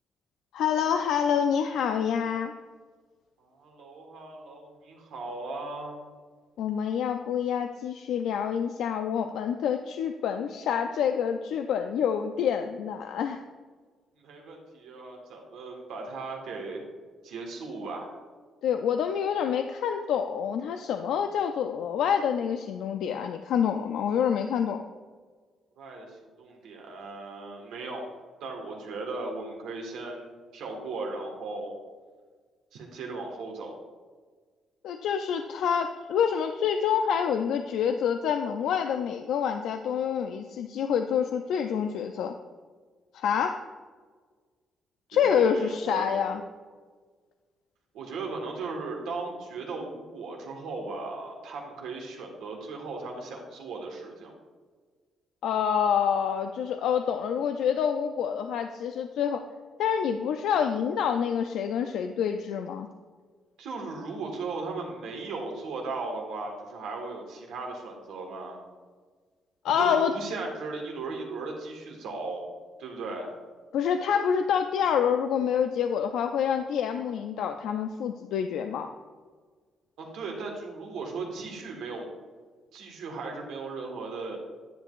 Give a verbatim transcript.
h e l l o h e l l o 你好呀，哈喽哈喽，你好啊！我们要不要继续聊一下我们的剧本杀？这个剧本有点难。没问题啊，咱们把它给结束吧。对，我都没有点没看懂，它什么叫做额外的那个行动点啊？你看懂了吗？我有点没看懂。外的行动点没有，但是我觉得我们可以先跳过，然后先接着往后走。呃，就是他为什么最终还有一个抉择，在门外的每个玩家都拥有一次机会做出最终抉择？哈，这个又是啥呀？我觉得可能就是当决斗无果之后吧，他们可以选择最后他们想做的事情。哦，就是哦，懂了。如果决斗无果的话，其实最后，但是你不是要引导那个谁跟谁对峙吗？就是如果最后他们没有做到的话，不是还会有其他的选择吗？不能啊，无我限制的一轮一轮的继续走，对不对？不是他不是到第二轮如果没有结果的话，会让 D M 引导他们父子对决吗？啊，对，但就如果说继续没有，继续还是没有任何的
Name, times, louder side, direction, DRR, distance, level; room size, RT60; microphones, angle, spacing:
voice 1, 0.5-2.5 6.6-13.4 18.6-24.8 34.8-42.3 43.1-43.6 45.1-46.4 55.4-59.4 59.8-62.9 69.6-70.1 73.7-78.9, left 8 dB, 80° left, 6 dB, 0.4 m, -27 dB
voice 2, 3.4-6.1 14.2-16.8 17.2-18.1 25.8-28.1 28.4-31.7 32.7-33.8 45.1-46.3 47.9-54.3 63.6-68.6 69.8-72.5 72.8-73.4 80.0-82.1 82.7-84.4, right 3 dB, 85° right, 1 dB, 1.6 m, -37 dB
10.0 x 7.7 x 2.5 m, 1.5 s
cardioid pair, 90°, 0 cm